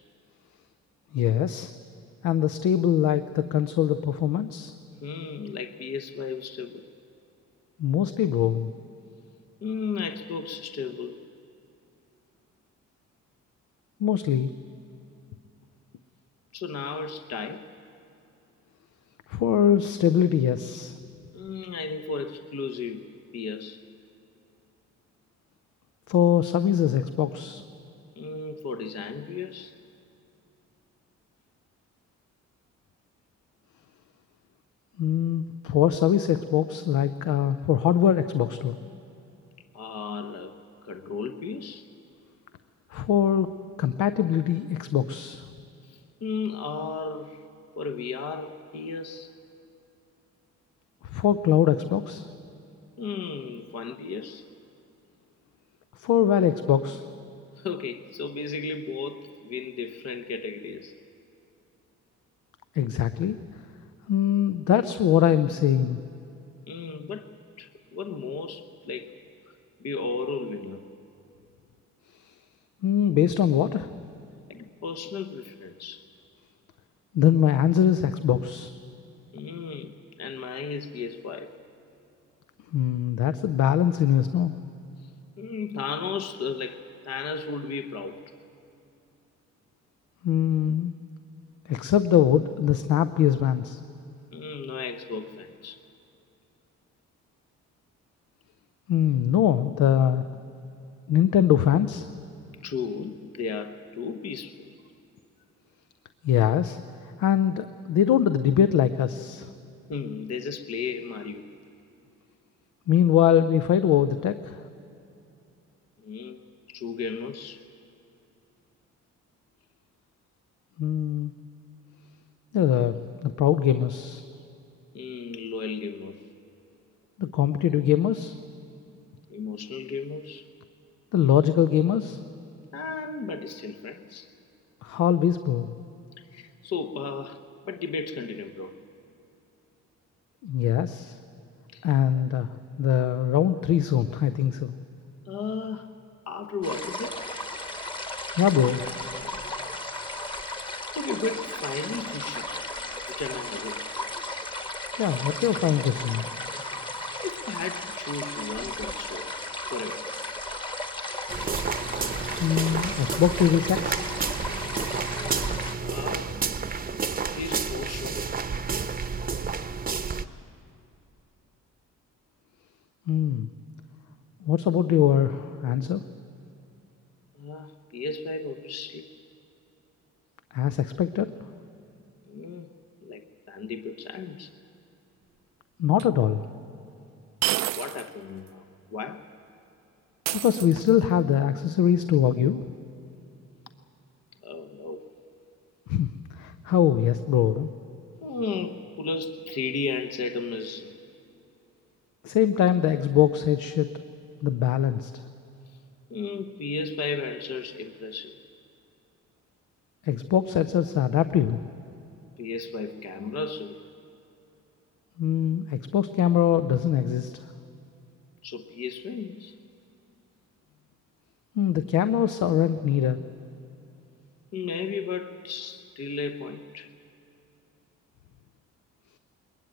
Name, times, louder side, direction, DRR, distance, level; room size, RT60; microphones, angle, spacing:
voice 1, 1.1-1.7 2.2-4.7 7.8-8.7 14.0-14.5 19.3-21.0 26.1-27.6 35.0-38.8 42.9-43.5 43.8-45.5 51.0-52.3 56.0-57.1 62.7-63.4 64.1-66.0 72.8-73.9 77.1-78.8 82.7-84.6 90.2-90.9 91.7-93.8 98.9-100.2 101.1-102.1 106.2-106.8 107.2-109.5 112.9-114.6 120.8-121.3 122.5-124.3 127.2-128.4 131.1-132.2 134.8-135.7 140.4-141.2 141.8-144.7 148.4-148.8 155.0-156.2 162.4-164.1 173.1-173.5 174.4-176.0 180.5-181.3 185.8-186.4 190.3-192.6 195.9-196.1 196.4-197.7 202.2-203.9 204.4-205.1 210.0-211.6 215.2-217.3 221.6-223.2, left 10 dB, 80° left, 12 dB, 0.7 m, -23 dB
voice 2, 5.0-6.8 9.6-11.2 16.5-17.7 21.3-23.8 28.2-29.7 39.7-40.6 40.8-41.8 45.8-47.4 47.8-49.3 53.0-54.4 57.6-60.9 66.7-67.3 67.6-69.2 69.8-70.8 74.5-76.0 79.3-81.5 85.0-85.1 85.4-88.2 94.3-95.8 102.6-104.7 109.9-111.5 116.0-116.4 116.7-117.6 124.9-126.2 129.3-130.5 132.7-134.3 136.2-138.8 141.7-142.2 145.2-145.9 146.3-147.2 150.9-152.5 153.1-153.9 156.5-156.7 157.2-159.3 159.7-160.0 161.7-161.8 165.8-166.4 167.3-168.2 177.4-179.1 182.3-182.7 183.0-183.2 183.5-184.5 187.5-189.3 194.4-195.0 198.2-201.0 206.1-208.4 212.4-213.8 218.4-219.5 224.5-226.9, left 5 dB, 55° left, 8 dB, 1.1 m, -34 dB
sound 1, 146.6-165.7, left 1 dB, 15° left, 1.3 m, -35 dB
sound 2, 161.3-170.3, right 5 dB, 30° right, 0.8 m, -30 dB
sound 3, 186.0-186.1 187.4-188.1 188.5-188.6 190.3-191.1, right 14 dB, 60° right, 0.5 m, -29 dB
21.5 x 21.0 x 9.2 m, 2.7 s
cardioid pair, 90°, 30 cm